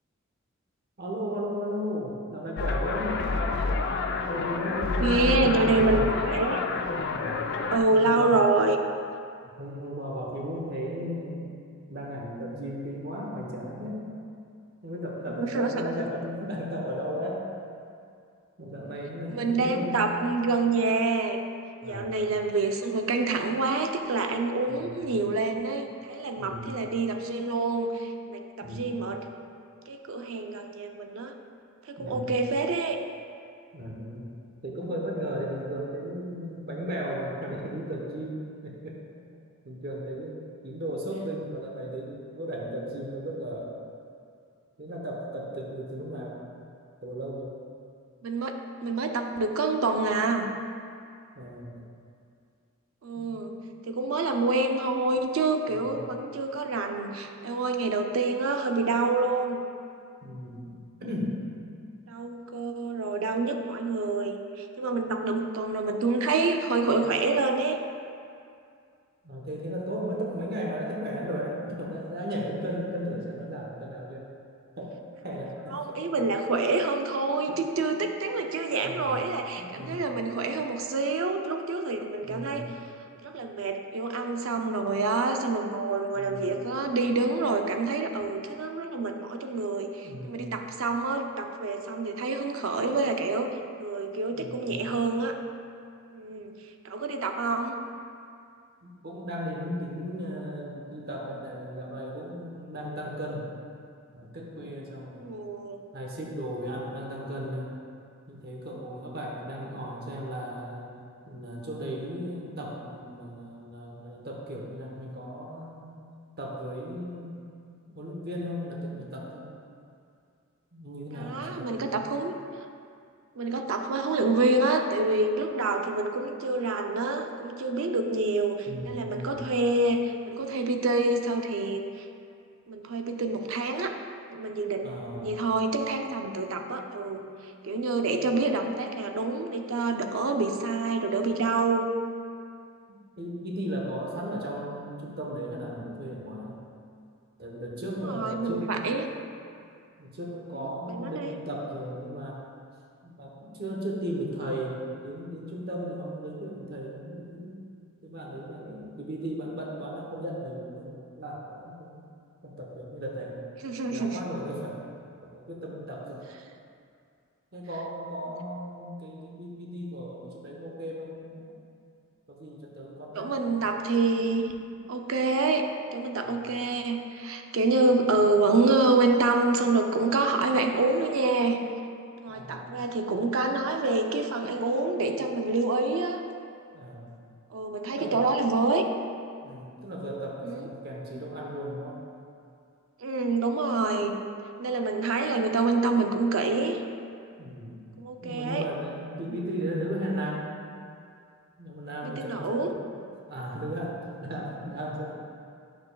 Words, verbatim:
Alô, alô, alô, tá me gravando? Nghe dạo này mình ừ, lâu rồi. Hôm, hôm qua vào Facebook thấy đăng ảnh tập gym kinh quá, hoành tráng thế. Không biết tập tập ở đâu đấy, tập ở đâu đấy? Dạo này Mình đang tập gần nhà. Dạo à, này làm việc xong rồi căng thẳng quá, chắc là ăn uống nhiều lên ấy. Thấy là mập ừ, thế là đi tập gym luôn. Mà tập ừ, gym ở cái cửa hàng gần nhà mình á, thấy cũng ok ừ, phết ấy. à. Thì cũng hơi bất ngờ, thì bình thường thấy bánh bèo mà lại đi tập gym. Bình thường thấy tín đồ shopping mà dạo này thấy có rảnh tập gym hơi bất ngờ. Thế là tập tập từ từ, từ lúc nào? Từ lâu rồi. Mình mới mình mới tập được có một tuần à. À, Ừ, thì cũng mới làm quen thôi chứ ừ, kiểu vẫn chưa có rành. Em ơi, ngày đầu tiên á hơi bị đau luôn. ừ. Đau cơ rồi đau nhức mọi người, nhưng mà mình tập được một tuần rồi mình cũng thấy hơi khỏe khỏe lên ấy. À, thế thế là tốt, mới tập mấy ngày mà đã thấy khỏe hơn rồi đấy. đã, đã nhảy lên cân cân thử xem nó giảm được cân nào chưa. Hay là Không, ý mình là khỏe hơn thôi chứ chưa chắc chắn là chưa giảm rồi, ý là cảm thấy là mình khỏe hơn một xíu. Lúc trước thì mình cảm thấy rất là mệt, kiểu ăn xong rồi á, xong rồi ngồi ngồi làm việc á, đi đứng rồi cảm thấy ừ thấy nó rất là mệt mỏi trong người. Nhưng mà đi tập xong á, tập về xong thì thấy hứng khởi, với là kiểu người kiểu chắc cũng nhẹ hơn á. Ừ. Cậu có đi tập không? cũng đang tính tính ờ, đi tập này, tại vì dạo này cũng đang tăng cân. Thức khuya xong Ừ. hay ship đồ về ăn đang tăng cân đấy. Thì thấy cậu up ảnh thì đang định hỏi xem là, là chỗ đấy tập là, là, là tập kiểu như nào, mình có tập với huấn luyện viên không hay là tự mình tập thôi, như thế nào Có, chỗ mình có tập huấn mình có tập với huấn luyện viên á, tại vì lúc đầu thì mình cũng chưa rành á, cũng chưa biết được nhiều, ừ, nên là mình có ừ, thuê mình có thuê pê tê. Sau thì mình thuê pê tê một tháng á, mình dự định vậy à, thôi, chắc tháng sau mình tự tập á. Ừ, kiểu như để cho biết động tác là đúng, để cho đỡ bị sai rồi đỡ bị đau. Cái pê tê là có sẵn ở trong trung tâm đấy hay là mình thuê ở ngoài? Tại vì đợt trước Đúng rồi, đợt mình trước phải. đợt trước cũng Ừ, có bạn nói định đi. đi tập rồi nhưng mà, mà cũng chưa chưa tìm được thầy. đến đến trung tâm thì họ giới thiệu một thầy, nhưng cái bạn đấy lại cái pê tê bạn bận quá, nó không nhận được, làm quá không, không tập được. Như đợt này kéo quá rồi, tôi phải quyết tâm đi tập rồi. Thế có có cái cái pê tê của, của chỗ đấy có ok không? Có gì cho tớ Chỗ contact mình tập thì ok ấy, chỗ mình tập ok, kiểu như ừ vẫn ờ, quan tâm, xong rồi cũng có hỏi về ăn uống nữa nha. Ngoài tập à, ra thì cũng có nói về cái phần ăn uống để cho mình lưu ý á. à. Ừ, mình Tức thấy cái là chỗ đó là mới. ừ, tức là vừa tập xong Ừ, rồi kèm chế độ ăn luôn đúng không? ừ, đúng rồi, nên là mình thấy là người ta quan tâm mình cũng kỹ, Ừ. cũng ok nhưng mà nhưng ấy. mà cái pê tê đấy là nữ hay nam? Nhưng mà nam thì pê tê chắc là sẽ nữ. à nữ à? Nam nam thôi.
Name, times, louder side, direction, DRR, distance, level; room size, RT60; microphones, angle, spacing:
voice 1, 1.0-3.3 4.3-6.1 6.9-7.5 7.9-8.4 9.4-11.5 11.9-14.1 14.8-17.5 18.6-20.2 21.8-22.3 24.7-25.2 26.3-26.9 28.6-29.1 32.0-32.4 33.7-34.3 34.6-39.0 39.6-40.4 40.6-43.7 44.8-46.4 47.0-47.6 51.3-51.8 53.2-53.3 55.7-56.0 60.2-60.7 61.0-61.5 69.2-74.3 74.8-75.0 75.2-75.8 77.5-77.6 78.8-79.2 79.6-80.0 82.2-82.8 86.1-86.5 90.0-90.5 94.3-95.0 98.8-103.5 104.1-105.3 105.9-107.7 108.3-110.9 111.2-116.0 116.4-117.5 117.9-119.5 120.7-122.0 128.7-129.5 134.8-135.3 142.9-146.5 147.4-148.9 150.0-152.4 153.0-157.6 158.0-162.1 162.4-163.4 163.9-164.8 165.2-166.2 167.5-171.5 172.3-173.4 176.3-176.5 182.3-182.8 186.7-187.2 187.9-188.3 189.4-192.0 197.4-200.5 201.6-203.0 203.3-205.1, equal, 45° right, -2 dB, 0.9 m, -36 dB
sound 1, 2.6-7.8, left 3 dB, 50° left, 0.4 m, -29 dB
voice 2, 5.0-6.6 7.7-8.8 15.4-15.9 19.3-21.4 21.8-29.2 29.9-31.3 31.9-33.0 48.2-50.5 53.0-53.6 53.9-59.7 62.1-67.8 75.7-82.7 83.2-93.5 93.8-95.4 96.1-96.5 96.8-97.8 105.2-105.8 121.1-122.4 123.4-131.8 132.7-134.0 134.3-134.9 135.2-137.2 137.6-141.9 148.0-149.1 150.6-151.3 163.6-164.2 173.1-174.5 174.9-181.6 182.2-186.2 187.5-188.8 190.4-190.6 193.0-194.1 194.6-196.8 198.0-198.7 199.3-199.6 202.0-202.7, right 3 dB, 65° right, 5 dB, 0.5 m, -27 dB
9.3 x 6.8 x 2.3 m, 2.3 s
head